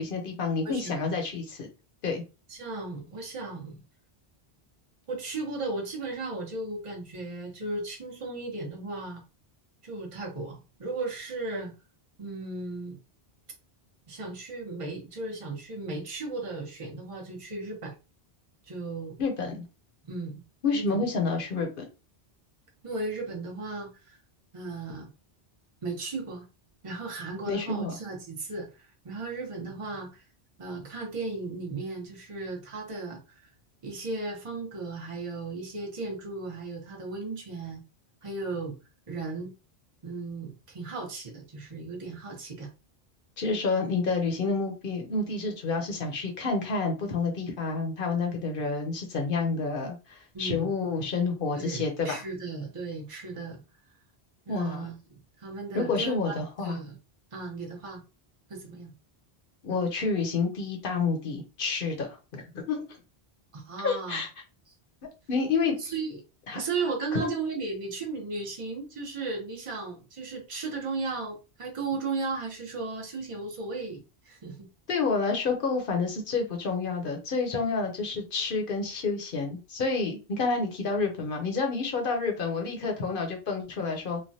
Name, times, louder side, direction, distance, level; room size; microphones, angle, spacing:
voice 1, 0.0-1.7 2.0-2.2 19.2-19.6 20.6-21.8 27.5-28.0 43.4-52.2 54.5-54.9 55.7-56.8 59.6-62.9 63.8-64.3 65.3-65.7 66.5-66.6 67.1-67.3 74.9-84.2, left 4 dB, 60° left, 0.9 m, -29 dB
voice 2, 0.6-1.2 2.5-3.8 5.1-9.2 9.8-11.7 12.2-13.0 14.1-17.9 18.7-19.2 20.1-20.4 20.7-21.0 22.8-24.2 24.5-25.1 25.8-26.5 26.8-30.2 30.6-33.2 33.8-37.8 38.2-38.8 39.1-39.5 40.0-42.7 50.3-50.7 51.5-53.6 54.5-56.4 56.6-57.0 57.3-58.0 58.5-58.9 63.5-64.2 65.8-66.2 66.5-74.7, right 3 dB, 35° right, 0.8 m, -35 dB
3.2 x 2.2 x 2.6 m
omnidirectional pair, 1.1 m